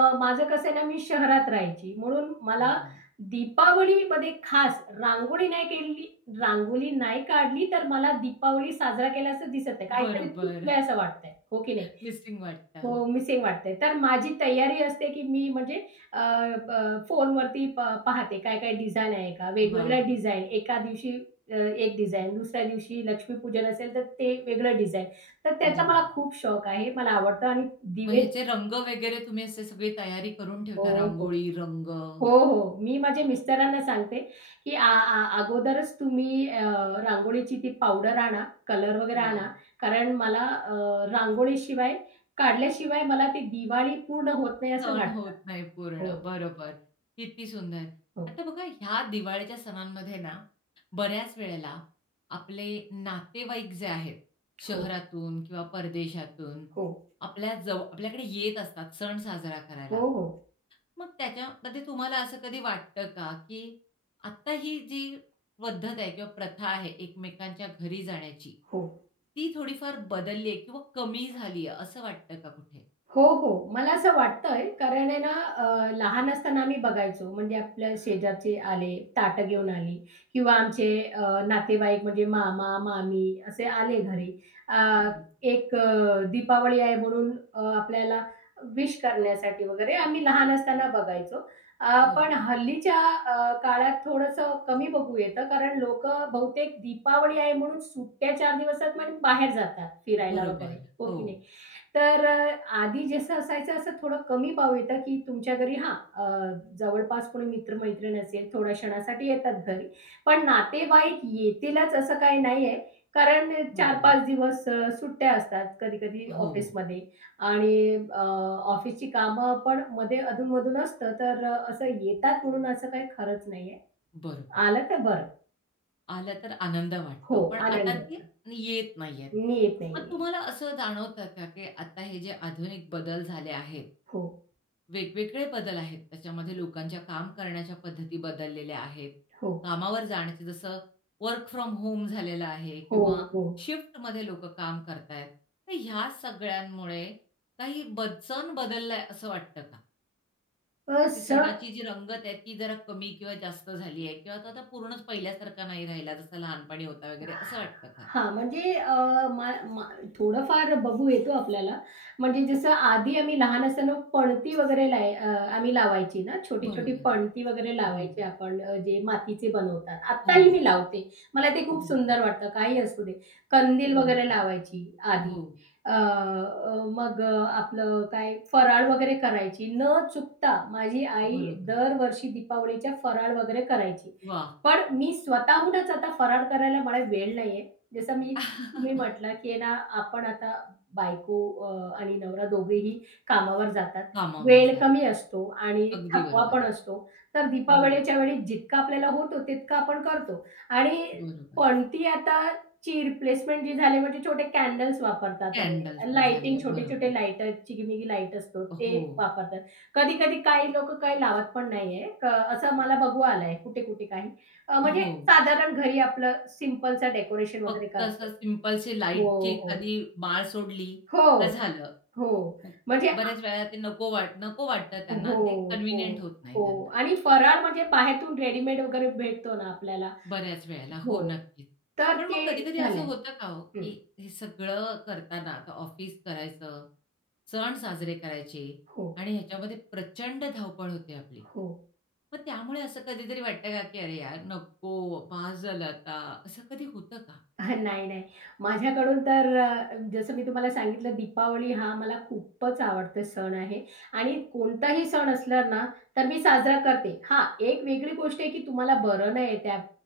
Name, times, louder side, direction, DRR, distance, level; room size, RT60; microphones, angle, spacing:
voice 1, 0.0-2.8 3.2-10.3 10.6-11.1 11.5-11.9 12.8-15.8 16.1-21.2 21.5-25.1 25.4-28.3 30.8-31.1 32.2-39.5 39.8-42.0 42.4-45.1 46.0-46.2 48.2-48.3 54.7-54.8 56.8-57.0 59.9-60.3 68.7-68.9 73.1-80.0 80.3-84.3 84.7-88.2 88.6-91.4 91.8-101.3 101.7-112.8 113.1-117.0 117.4-123.8 124.5-125.3 127.3-128.0 129.3-130.1 134.1-134.3 139.4-139.6 142.9-143.6 150.9-151.5 157.2-157.7 158.1-171.0 171.3-173.1 173.5-175.4 175.8-183.9 184.6-187.6 187.9-188.4 188.7-190.6 190.9-193.0 193.3-194.0 194.4-197.0 197.3-201.2 201.6-209.6 209.9-214.3 214.7-218.1 219.1-219.8 221.1-221.5 222.2-222.5 222.9-223.2 225.1-226.2 226.5-230.1 231.0-231.3 232.0-233.1 233.7-233.9 238.9-239.1 241.5-241.8 247.6-255.9 256.2-259.8, right 2 dB, 35° right, 4 dB, 0.6 m, -25 dB
voice 2, 2.6-3.0 9.9-10.7 11.8-13.0 19.6-20.1 25.6-26.0 28.1-32.3 39.1-39.5 44.8-46.8 47.2-47.9 48.4-50.4 50.9-51.8 52.3-54.1 54.6-56.7 57.2-60.0 61.0-63.7 64.2-65.2 65.6-68.5 69.4-72.8 85.0-85.2 92.1-92.2 100.3-101.3 113.7-114.0 116.3-116.7 124.1-124.5 126.1-128.2 128.5-129.3 129.9-133.8 134.9-139.1 139.6-140.8 141.2-143.3 143.6-145.3 145.7-147.1 147.6-149.6 151.3-157.7 158.0-158.1 166.6-167.1 167.8-168.3 170.2-170.5 171.8-172.0 173.9-174.1 175.2-175.6 181.3-181.7 184.2-184.5 188.4-189.1 194.1-194.6 195.9-196.5 197.7-198.0 201.2-201.6 205.5-206.9 208.7-209.2 214.8-215.3 217.7-221.0 221.4-221.9 222.6-222.7 223.1-226.9 230.2-231.4 232.2-236.8 237.5-238.8 239.2-241.4 242.3-247.4, left 2 dB, 25° left, 3 dB, 0.4 m, -35 dB
3.1 x 2.1 x 3.8 m, 0.39 s
head